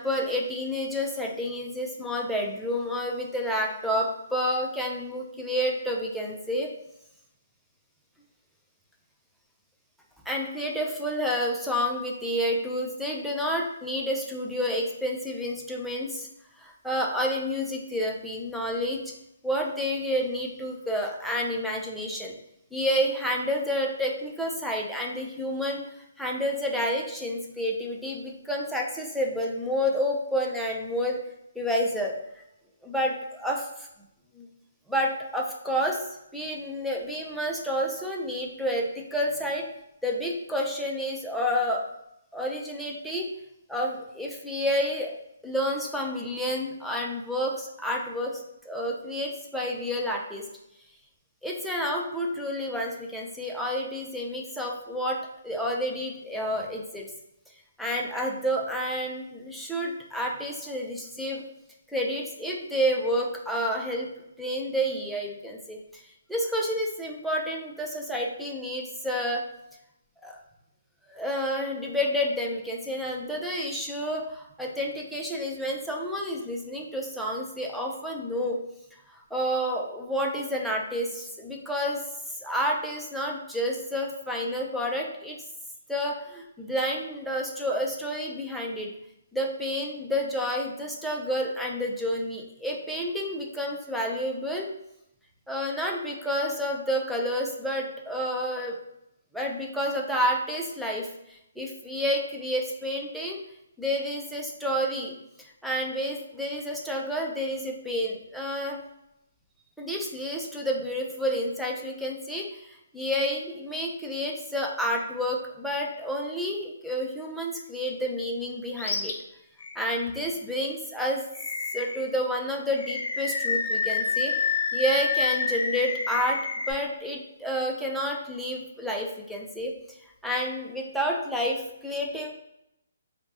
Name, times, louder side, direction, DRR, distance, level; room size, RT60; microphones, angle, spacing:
voice 1, 0.0-6.7 10.3-16.3 16.6-19.0 19.4-22.3 22.7-25.8 26.2-31.2 31.6-32.1 32.8-33.9 34.4-34.5 34.9-36.0 36.3-39.6 40.0-41.8 42.3-43.3 43.7-45.1 45.4-50.5 51.4-57.1 57.8-61.4 61.9-64.1 64.4-65.8 66.3-69.5 70.2-70.4 71.1-78.6 79.3-82.0 82.4-85.4 85.9-88.9 89.3-94.7 95.5-98.8 99.3-103.4 103.8-108.8 109.8-119.1 119.8-121.2 121.7-124.3 124.7-126.4 126.7-129.7 130.2-132.3, equal, ahead, -2 dB, 0.3 m, -29 dB
Animal, 118.8-119.1 119.6-119.7 121.3-122.1 122.7-126.7, left 5 dB, 55° left, 0.5 m, -28 dB
2.7 x 2.1 x 3.2 m, 0.82 s
hypercardioid pair, 170°, 0 cm